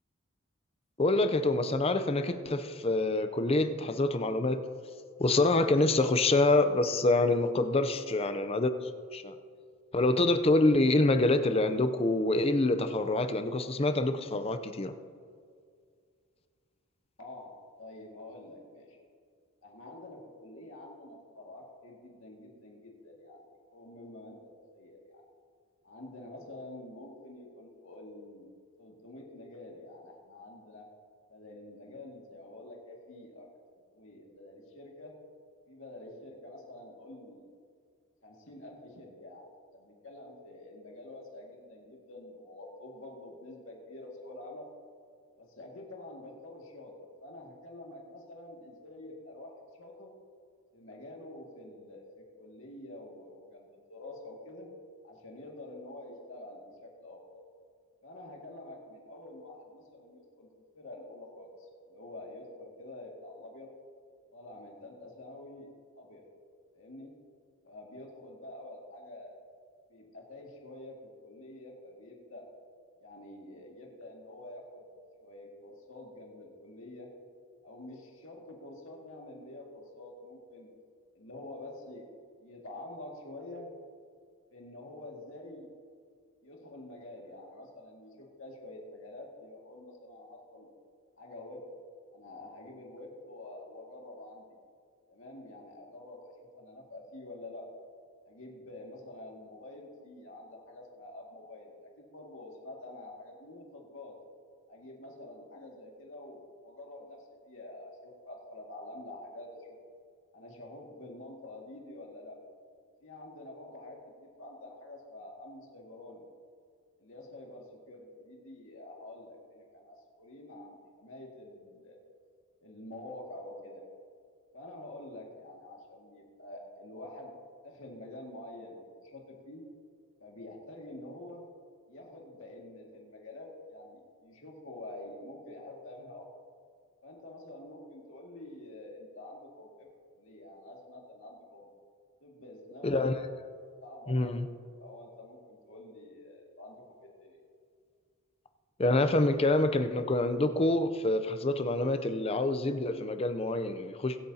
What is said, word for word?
بقول لك يا توماس، انا عارف انك انت في آه، كليه حاسبات ومعلومات. والصراحه كان نفسي اخشها، بس يعني ما قدرش، يعني ما قدرتش اخشها. فلو تقدر تقول لي ايه المجالات اللي عندكم وايه التفرعات اللي عندكم؟ اصل سمعت عندكم تفرعات كتيره. اه طيب هقول لك ماشي. احنا عندنا في الكليه عندنا تفرعات كتير جدا جدا جدا، يعني فوق مما انت تتخيل يعني. عندنا مثلا ممكن يكون فوق ال ثلاثمائة مجال. يعني احنا عندنا بدل المجال زي ما بقول لك كده في رقم ثلاثمائة، بدل الشركه في بدل الشركه مثلا نقول خمسين ألف شركة. يعني احنا بنتكلم في المجال واسع جدا جدا ومطلوب برضه بنسبة كبيرة في سوق العمل. بس أكيد طبعا بيختاروا الشاطر، فأنا هكلمك مثلا إزاي يبقى الواحد شاطر في مجاله وفي ال... في الكلية و- وجنب الدراسة وكده، عشان يقدر إن هو يشتغل بشكل أفضل. فأنا هكلمك من أول ما واحد مثلا يدخل في الفرقة الأولى خالص، اللي هو يدخل كده يبقى على الأبيض، طالع من تالتة ثانوي أبيض، فاهمني؟ فبيدخل بقى أول حاجة بيبقى تايه شوية في الكلية، فبيبدأ يعني يبدأ إن هو ياخد شوية كورسات جنب الكلية. أو مش شرط كورسات، يعني اللي هي كورسات ممكن اللي هو بس يتعمق شوية في إن هو إزاي يدخل مجال. يعني مثلا يشوف كده شوية مجالات، يقول مثلا أنا هدخل حاجة ويب، أنا هجيب الويب و- وأجرب عندي. تمام، يعني أجرب أشوف أنا نافع فيه ولا لأ. اجيب مثلا الموبايل، في عندنا حاجه اسمها اب موبايل، اكيد برضه سمعت عنها حاجه دي تطبيقات. اجيب مثلا حاجه زي كده و- واجرب نفسي فيها، اشوف ادخل اتعلم لها حاجات، اشوف انا شغوف بالمنطقه دي دي ولا لا. في عندنا برضه حاجات كتير، في عندنا حاجه اسمها امن سيبراني، اللي هي سايبر سيكيورتي دي دي هقول لك بنبقى مسؤولين عن حمايه ال- المواقع وكده. فانا هقول لك يعني عشان يبقى الواحد داخل مجال معين وشاطر فيه، فبيحتاج ان هو ياخد بقية المجالات، يعني يشوف هو ي- ممكن يحب انهي اكتر. فانت مثلا ممكن تقول لي آه، انت عندكم ايه في الكلية؟ يعني انا سمعت ان عندكم طب اسنان يعني صعبة مم. موت. او انت ممكن تقول لي آه، انت عندكم ايه الدنيا؟ يعني انا افهم من كلامك ان يكون عندكم في في حاسبات ومعلومات اللي عاوز يبدا في مجال معين ويخش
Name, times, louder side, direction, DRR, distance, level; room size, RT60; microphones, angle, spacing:
voice 1, 1.0-4.6 5.2-8.7 9.1-9.3 9.9-14.9 142.8-143.2 144.1-144.5 148.8-154.2, left 2 dB, 25° left, 9 dB, 0.5 m, -26 dB
voice 2, 17.2-19.0 19.6-25.2 25.8-28.5 28.8-30.9 31.3-33.5 33.9-35.1 35.7-37.5 38.2-44.7 45.4-50.1 50.7-54.7 55.0-57.4 58.0-60.5 60.7-63.7 64.3-66.3 66.7-67.2 67.6-69.4 69.9-72.5 73.0-74.9 75.2-77.1 77.6-80.7 81.1-82.1 82.4-83.7 84.5-85.7 86.4-90.7 91.2-91.7 92.1-94.5 95.1-97.7 98.2-104.1 104.7-109.8 110.3-112.4 113.0-116.3 117.0-122.0 122.6-123.8 124.5-127.3 127.6-129.7 130.2-131.5 131.9-136.3 137.0-141.7 142.2-143.3 143.8-147.4, left 1 dB, 65° left, -1 dB, 2.1 m, -47 dB
23.5 x 8.5 x 2.8 m, 2.1 s
head